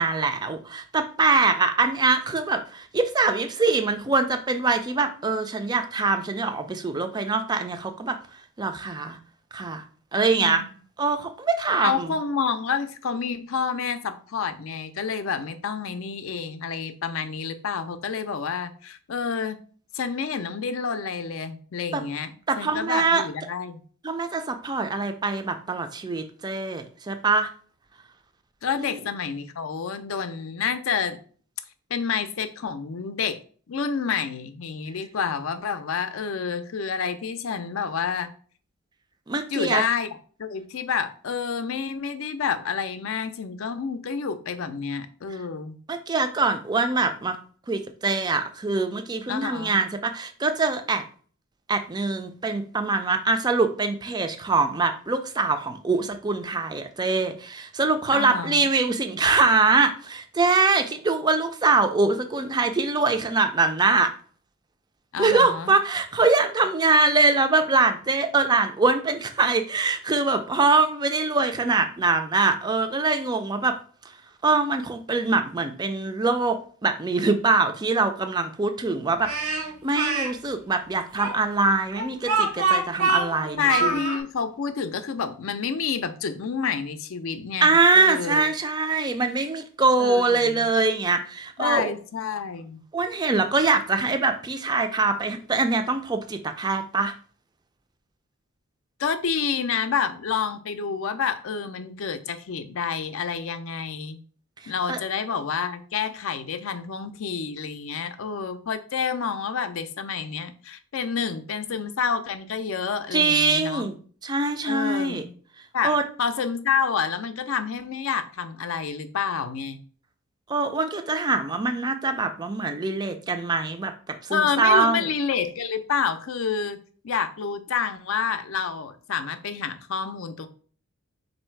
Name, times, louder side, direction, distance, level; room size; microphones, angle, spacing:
voice 1, 0.0-8.1 8.6-9.2 9.5-9.8 10.1-10.6 11.0-12.1 21.9-22.0 22.5-23.3 24.0-27.5 28.8-29.0 39.3-39.8 45.9-47.4 47.7-51.0 51.7-64.1 65.2-73.7 74.4-83.9 87.6-91.9 92.9-97.1 104.9-105.0 113.1-113.9 114.2-115.2 115.8-116.0 120.5-123.9 124.3-125.1, right 3 dB, 20° right, 0.4 m, -23 dB
voice 2, 10.4-10.7 11.8-19.6 19.9-23.8 28.6-31.2 31.9-33.4 33.7-38.3 39.5-40.1 40.4-45.8 49.3-49.9 58.1-58.7 65.1-65.8 83.6-88.5 90.0-90.6 91.6-92.8 99.0-104.2 104.7-113.9 114.7-115.3 115.7-119.8 124.3-126.8 127.0-130.5, left 6 dB, 65° left, 0.5 m, -28 dB
Speech, 79.2-80.3 81.2-84.2, right 4 dB, 75° right, 0.9 m, -24 dB
4.0 x 2.7 x 4.4 m
head